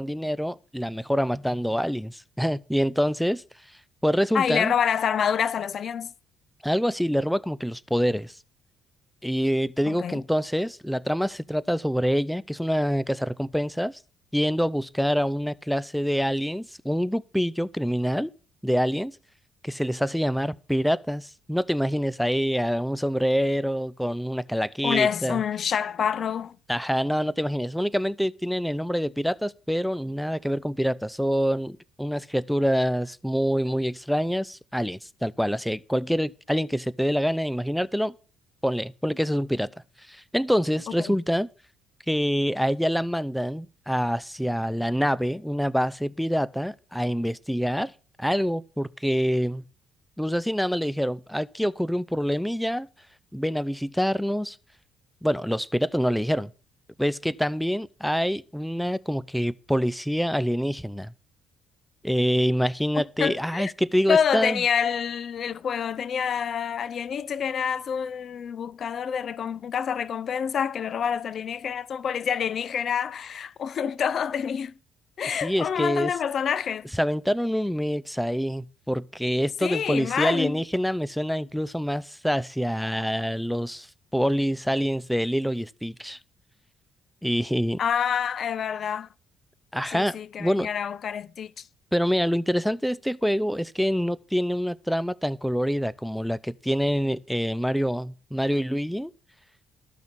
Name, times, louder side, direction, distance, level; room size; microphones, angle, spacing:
voice 1, 0.0-3.4 4.0-4.7 6.6-8.4 9.2-14.0 14.3-18.3 18.6-19.1 19.6-25.4 26.7-38.1 38.6-39.7 40.1-41.5 42.1-47.9 48.2-49.6 50.2-52.9 53.3-54.6 55.2-56.5 57.0-61.1 62.0-64.6 75.4-76.1 77.0-86.2 87.2-87.8 89.7-90.7 91.9-99.1, equal, ahead, 0.5 m, -26 dB
voice 2, 4.3-6.1 9.9-10.2 24.8-26.6 41.0-41.2 63.2-63.7 64.1-74.7 75.2-76.9 79.6-80.6 87.8-89.1 89.9-91.7, left 7 dB, 50° left, 0.6 m, -27 dB
13.5 x 6.2 x 7.3 m
cardioid pair, 90°, 0 cm